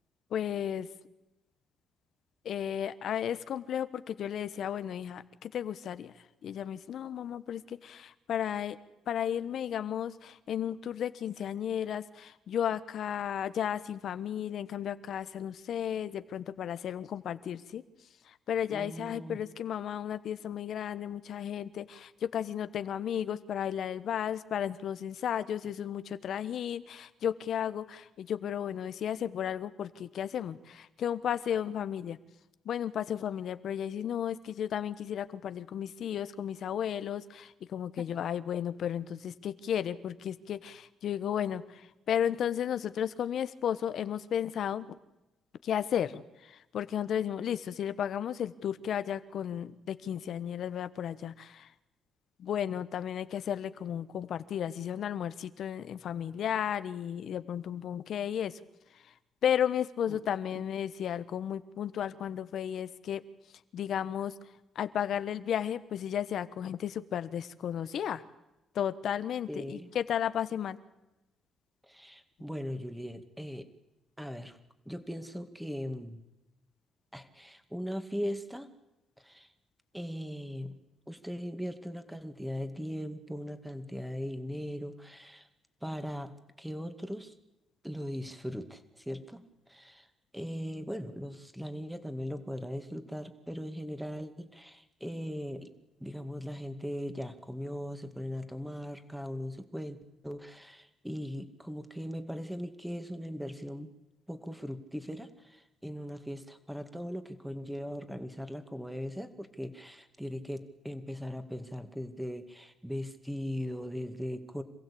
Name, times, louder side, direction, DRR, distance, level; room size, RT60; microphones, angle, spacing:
voice 1, 0.3-0.9 2.4-6.1 6.4-8.8 9.1-17.8 18.3-32.2 32.6-45.0 45.6-51.7 52.4-58.6 59.4-63.2 63.7-64.3 64.7-68.2 68.7-70.8, left 9 dB, 65° left, 13 dB, 1.1 m, -34 dB
voice 2, 18.7-19.4 38.0-38.1 60.1-60.2 60.5-60.6 69.5-69.9 71.9-73.7 74.2-74.6 74.9-76.2 77.1-78.7 79.2-79.5 79.9-80.8 81.1-85.5 85.8-87.3 87.8-90.1 90.3-95.7 96.0-103.9 104.3-114.6, equal, 5° right, 8 dB, 2.2 m, -39 dB
27.0 x 16.0 x 8.7 m, 1.0 s
cardioid pair, 90°, 0 cm